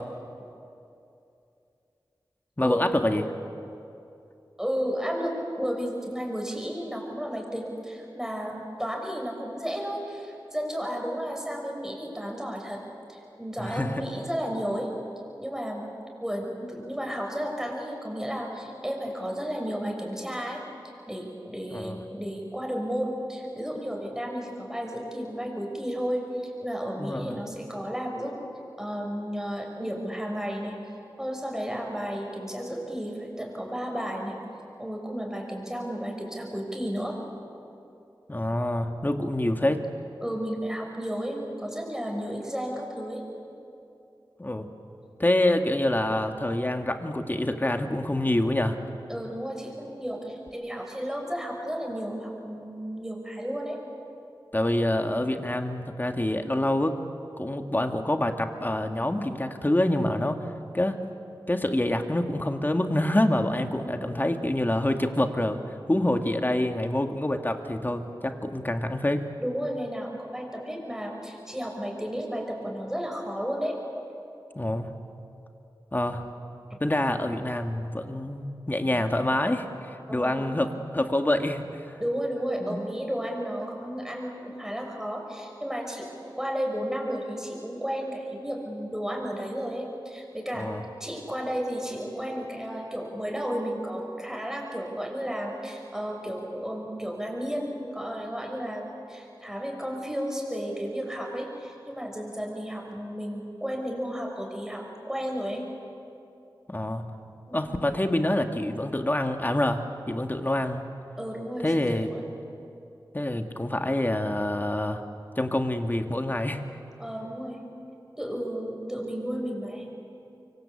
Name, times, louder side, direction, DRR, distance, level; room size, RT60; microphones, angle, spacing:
voice 1, 2.6-3.3 13.6-14.0 21.7-22.0 27.0-27.3 38.3-39.8 44.4-44.7 45.2-48.9 54.5-57.0 57.4-60.4 60.7-61.0 61.5-65.6 65.9-69.3 74.6-74.9 75.9-76.2 76.8-81.9 82.6-82.8 90.5-90.8 106.7-107.1 107.5-110.8 111.6-112.1 113.1-115.0 115.4-116.6, left 1 dB, 25° left, 6 dB, 1.9 m, -26 dB
voice 2, 4.6-12.8 13.1-14.9 15.4-15.9 16.2-28.3 28.8-30.8 31.2-34.4 34.8-37.2 40.2-43.2 49.1-53.8 63.8-64.1 69.4-73.8 80.1-80.7 82.0-86.1 86.4-90.7 91.0-105.6 107.5-107.7 111.2-112.2 117.0-117.6 118.2-119.9, equal, 5° right, 1 dB, 6.3 m, -33 dB
25.0 x 24.0 x 8.5 m, 2.7 s
wide cardioid pair, 60°, 8 cm